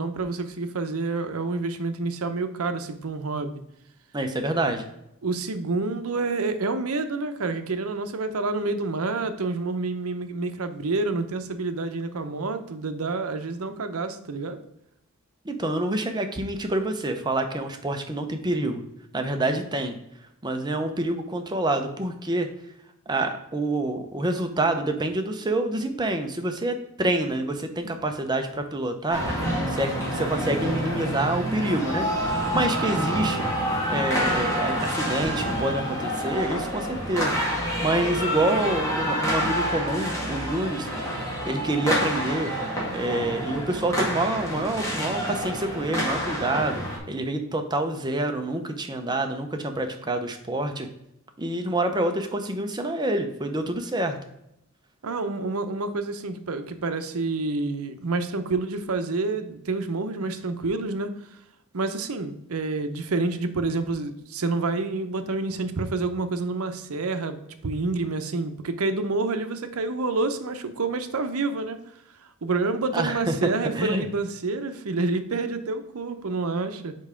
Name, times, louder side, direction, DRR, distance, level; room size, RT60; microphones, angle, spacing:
voice 1, 0.0-3.6 5.2-14.6 55.0-61.1 61.7-67.4 67.6-71.8 72.4-76.9, right 3 dB, 75° right, 8 dB, 0.7 m, -28 dB
voice 2, 4.1-4.9 15.4-18.8 19.1-20.0 20.4-22.5 23.1-29.2 29.6-33.4 33.9-40.9 41.5-42.5 42.9-50.9 51.4-54.2 72.9-73.4 73.7-74.1, right 1 dB, 20° right, 5 dB, 0.7 m, -27 dB
sound 1, 29.1-47.0, equal, 15° left, 1.9 m, -28 dB
5.3 x 4.7 x 5.0 m, 0.79 s
head